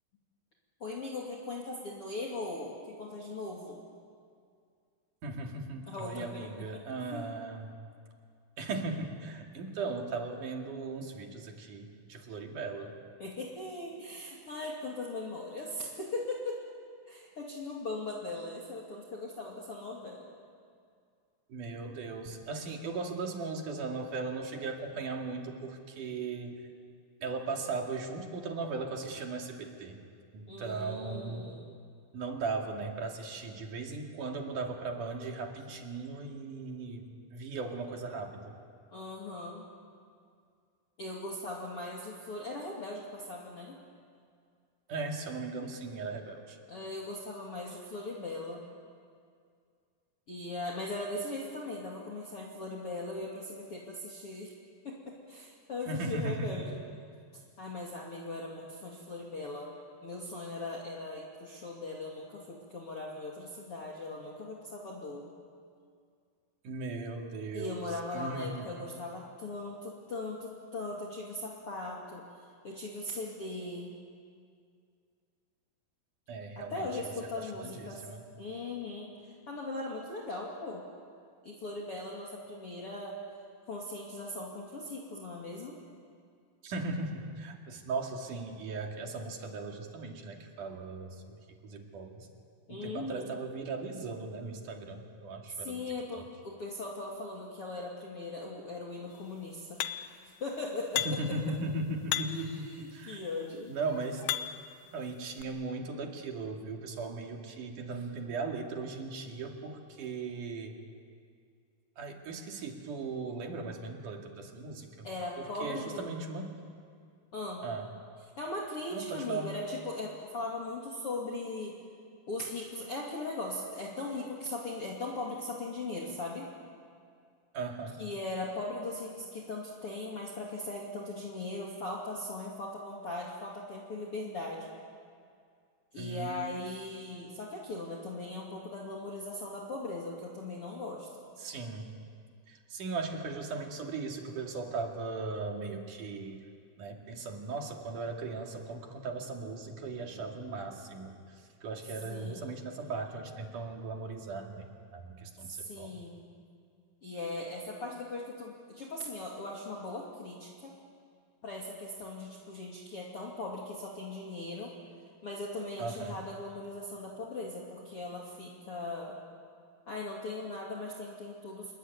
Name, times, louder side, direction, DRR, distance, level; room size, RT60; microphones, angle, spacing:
voice 1, 0.8-3.9 5.9-7.2 13.2-16.6 17.1-20.2 30.5-31.7 38.9-39.7 41.0-43.8 46.7-48.7 50.3-54.5 54.8-56.8 57.6-59.7 60.0-65.3 67.5-72.2 72.6-73.9 76.6-78.0 78.4-80.8 81.4-83.2 83.7-85.8 92.7-93.3 95.6-99.8 100.4-101.3 102.2-103.7 115.0-116.0 117.3-117.6 118.4-121.8 122.3-126.5 128.0-134.7 135.9-141.1 152.1-152.6 155.4-156.2 157.0-160.7 161.4-164.7 165.2-169.2 169.9-171.7, left 2 dB, 35° left, -3 dB, 2.8 m, -39 dB
voice 2, 5.2-7.8 8.6-13.0 21.5-26.6 27.2-30.0 30.3-31.6 32.1-38.6 44.9-46.6 55.9-56.8 66.6-67.8 68.1-68.7 76.3-78.2 86.6-92.3 92.7-95.8 96.1-96.2 100.9-103.2 103.7-104.3 104.9-110.8 112.0-115.1 115.4-116.6 117.6-117.9 118.9-119.5 127.5-128.0 136.0-136.5 141.4-141.9 142.5-146.4 146.8-156.0 165.8-166.2, right 3 dB, 50° right, 2 dB, 3.4 m, -38 dB
sound 1, 99.8-100.2 101.0-101.4 102.1-102.6 103.4-104.8 105.4-105.5, left 12 dB, 85° left, 2.0 m, -35 dB
28.5 x 22.5 x 9.4 m, 2.2 s
omnidirectional pair, 5.3 m